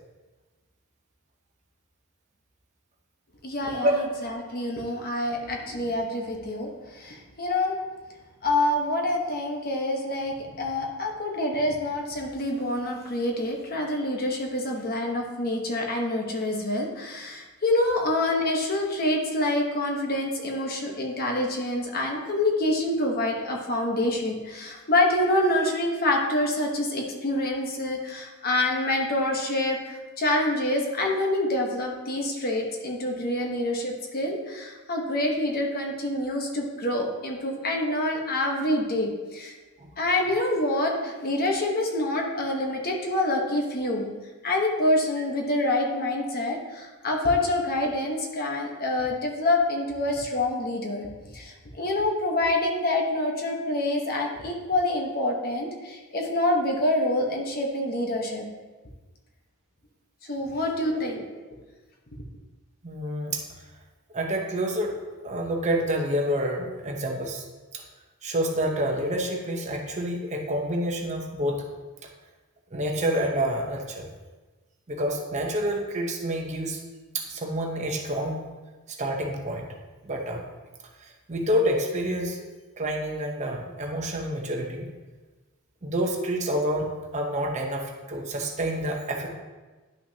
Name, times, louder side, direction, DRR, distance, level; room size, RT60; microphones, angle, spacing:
voice 1, 3.4-7.8 8.4-39.5 40.0-44.2 44.4-51.1 51.3-58.4 60.2-61.3, left 1 dB, 40° left, 1 dB, 1.0 m, -26 dB
voice 2, 62.8-63.4 64.1-65.0 65.2-67.4 67.7-67.8 68.2-71.7 72.7-74.1 74.9-76.8 77.1-78.5 78.9-79.7 80.0-80.4 81.3-82.4 82.8-84.9 85.8-89.3, equal, 30° right, 1 dB, 0.8 m, -28 dB
10.5 x 5.8 x 2.8 m, 1.3 s
head